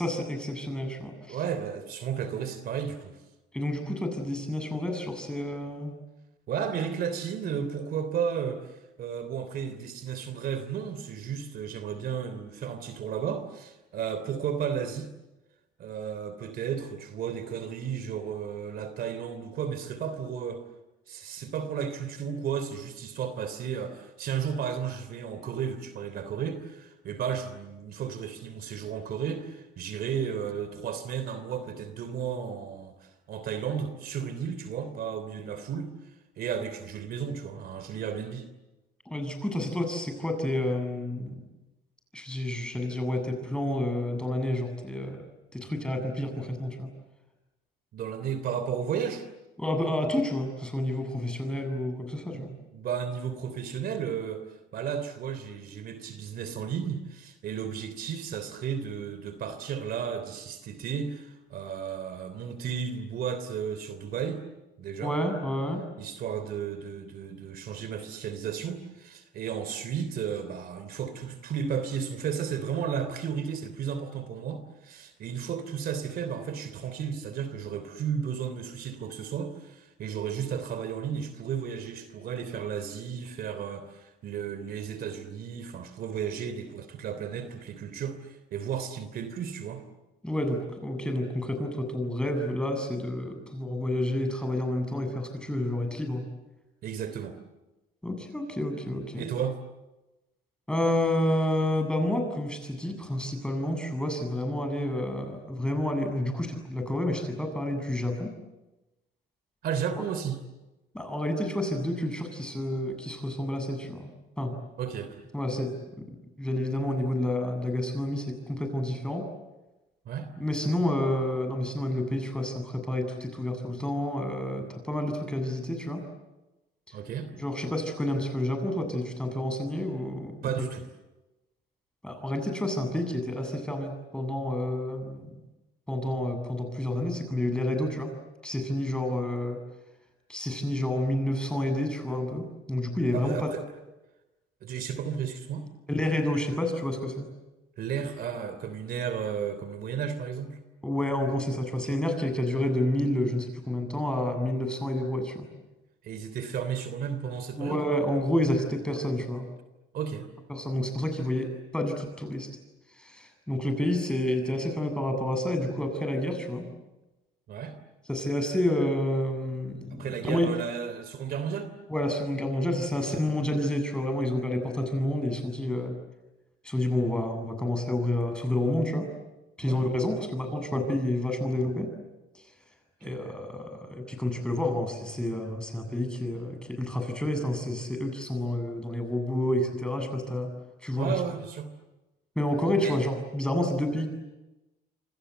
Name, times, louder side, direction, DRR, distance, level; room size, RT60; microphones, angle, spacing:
voice 1, 0.0-1.4 3.5-5.9 39.1-41.4 42.1-45.2 45.5-46.9 49.6-52.5 65.0-65.8 90.2-96.2 98.0-99.3 100.7-108.3 110.9-114.1 114.4-114.5 115.3-115.7 116.4-119.3 120.4-126.0 127.4-130.5 132.0-135.3 135.9-138.1 138.4-139.6 140.3-143.5 145.9-147.3 150.8-155.5 157.6-159.5 160.5-162.5 163.0-166.7 168.1-170.5 171.9-176.0 176.6-179.1 179.6-181.9 183.0-190.5 190.8-191.1 192.4-194.1, left 1 dB, 5° left, 5 dB, 7.8 m, -29 dB
voice 2, 1.3-3.2 6.5-15.1 15.8-20.6 21.1-35.9 36.4-38.5 47.9-49.2 52.3-54.5 54.7-64.4 64.8-65.2 66.0-89.8 96.8-97.4 99.1-99.6 109.6-110.4 114.8-115.2 120.0-120.3 126.9-127.3 130.4-130.9 143.1-143.6 144.6-145.6 147.8-150.6 151.8-152.0 156.0-157.8 159.9-160.3 167.5-167.7 169.9-171.7 173.0-173.2 179.6-179.8 183.0-183.2 190.9-191.7 192.8-193.0, right 7 dB, 65° right, 11 dB, 3.3 m, -33 dB
28.0 x 26.0 x 8.1 m, 1.0 s
cardioid pair, 110°, 17 cm